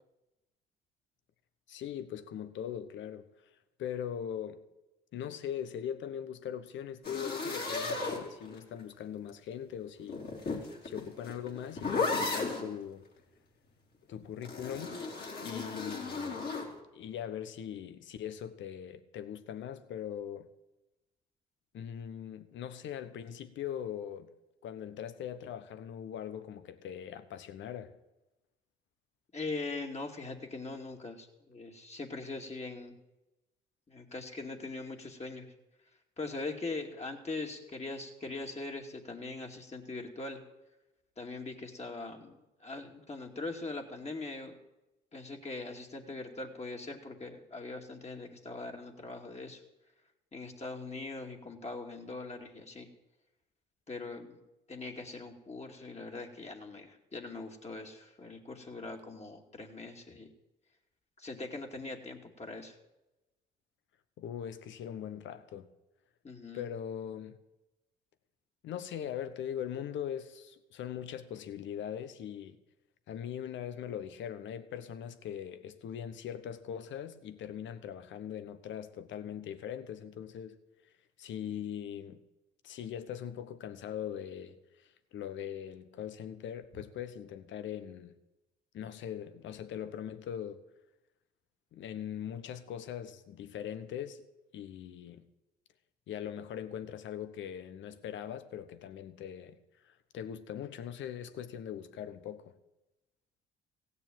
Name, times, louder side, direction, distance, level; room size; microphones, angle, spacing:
voice 1, 1.7-3.3 3.8-4.7 5.1-10.2 10.8-13.1 14.1-15.0 15.4-16.4 16.9-20.5 21.7-24.3 24.6-28.0 64.2-65.7 66.5-67.4 68.6-72.6 73.1-80.6 81.2-82.2 82.6-88.1 88.7-90.6 91.7-94.2 94.5-95.3 96.1-102.5, left 9 dB, 65° left, 1.1 m, -41 dB
sound 1, 7.0-8.8 10.0-12.7 14.4-16.7, left 3 dB, 50° left, 3.6 m, -35 dB
voice 2, 29.3-33.0 33.9-35.5 36.2-40.4 41.2-44.6 45.1-49.6 50.3-52.9 53.9-54.4 54.7-60.3 61.2-62.8 66.2-66.6, left 3 dB, 30° left, 2.5 m, -41 dB
16.5 x 6.8 x 9.3 m
hypercardioid pair, 55°, 21 cm